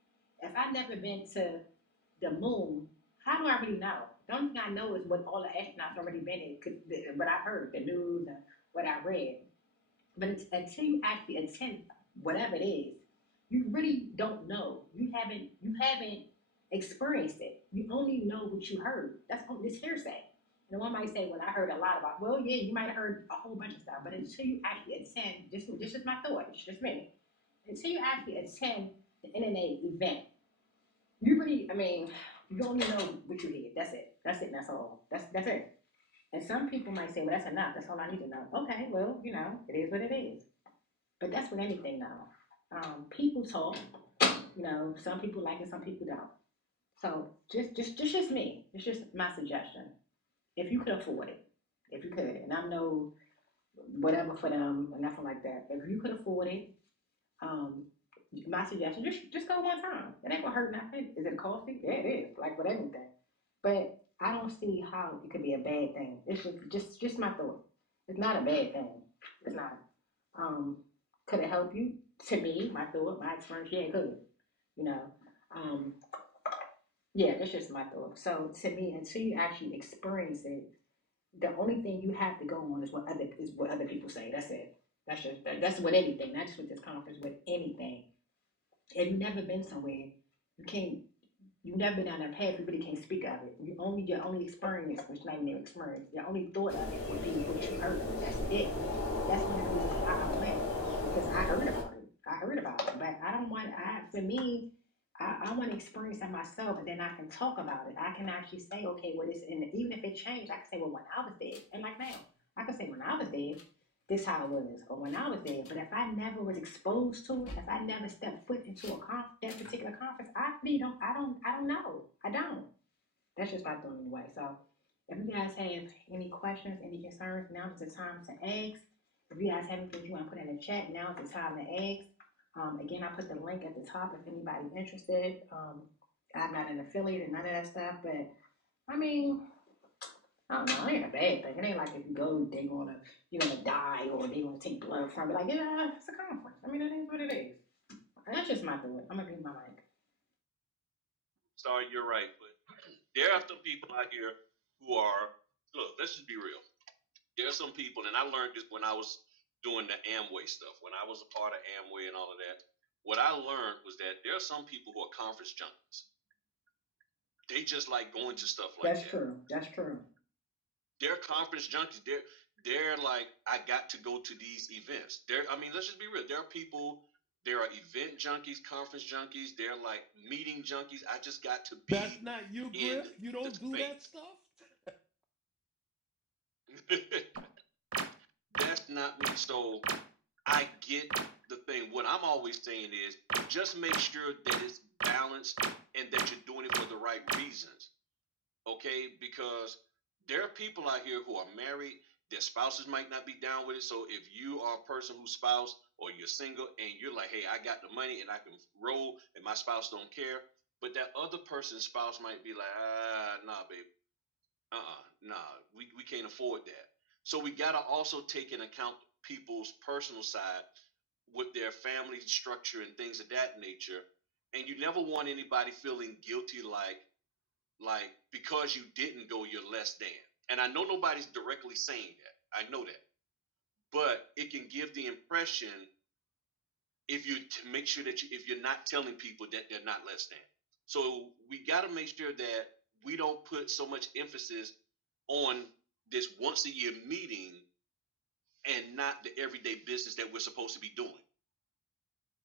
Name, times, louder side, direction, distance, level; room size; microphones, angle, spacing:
voice 1, 0.4-1.6 2.2-2.8 3.2-8.4 8.7-9.4 10.2-11.8 12.1-12.9 13.5-16.2 16.7-20.2 20.7-27.0 27.7-28.9 29.3-30.2 31.2-35.6 36.3-40.4 41.2-42.3 42.7-46.3 47.0-49.9 50.6-51.3 51.9-53.1 53.8-56.6 57.4-57.8 58.3-63.1 63.6-63.9 64.2-67.6 68.1-69.0 69.4-69.8 70.3-70.7 71.3-71.9 72.2-74.2 74.8-75.1 75.5-76.7 77.1-80.6 81.4-84.7 85.1-88.0 88.9-90.1 90.6-91.0 91.4-98.7 99.3-100.6 101.0-104.6 105.1-112.2 112.6-113.6 114.1-122.7 123.4-124.5 125.1-128.7 129.3-132.0 132.5-135.8 136.3-138.2 138.9-139.5 140.0-140.1 140.5-147.5 148.3-149.7 168.8-170.0, left 2 dB, 45° left, 1.7 m, -36 dB
sound 1, 96.7-101.8, left 2 dB, 70° left, 2.7 m, -34 dB
sound 2, 111.5-112.4 112.7-112.9 113.2-113.7 114.2-114.6 115.1-115.7 117.3-117.8 118.7-119.0 119.5-119.8, left 1 dB, 90° left, 1.5 m, -49 dB
voice 2, 151.6-152.3 153.1-154.3 154.8-155.3 155.7-156.6 157.4-159.2 159.6-162.5 163.0-166.0 167.5-169.1 171.0-176.9 177.4-182.1 182.7-183.0 183.7-183.9 186.9-187.2 188.6-189.8 190.5-191.1 191.5-193.1 193.5-194.8 195.0-195.5 195.9-197.9 198.7-199.8 200.3-202.0 202.3-210.4 210.8-213.8 214.7-216.9 217.3-218.9 219.2-220.6 221.3-224.0 224.5-227.0 227.8-228.1 228.4-230.2 230.5-233.0 233.9-235.9 237.1-240.4 240.9-242.7 243.0-244.7 245.3-245.7 246.1-247.6 248.6-251.2, right 6 dB, 60° right, 0.6 m, -37 dB
voice 3, 181.9-184.7, right 1 dB, 5° right, 0.4 m, -40 dB
sound 3, 187.4-187.5 187.9-188.0 188.5-188.7 189.2-189.3 189.8-189.9 190.5-190.6 191.1-191.2 193.3-193.4 193.9-194.0 194.5-194.6 195.0-195.1 195.6-195.7 196.1-196.2 196.7-196.8 197.3-197.4, right 6 dB, 80° right, 1.0 m, -31 dB
7.6 x 3.6 x 3.9 m
head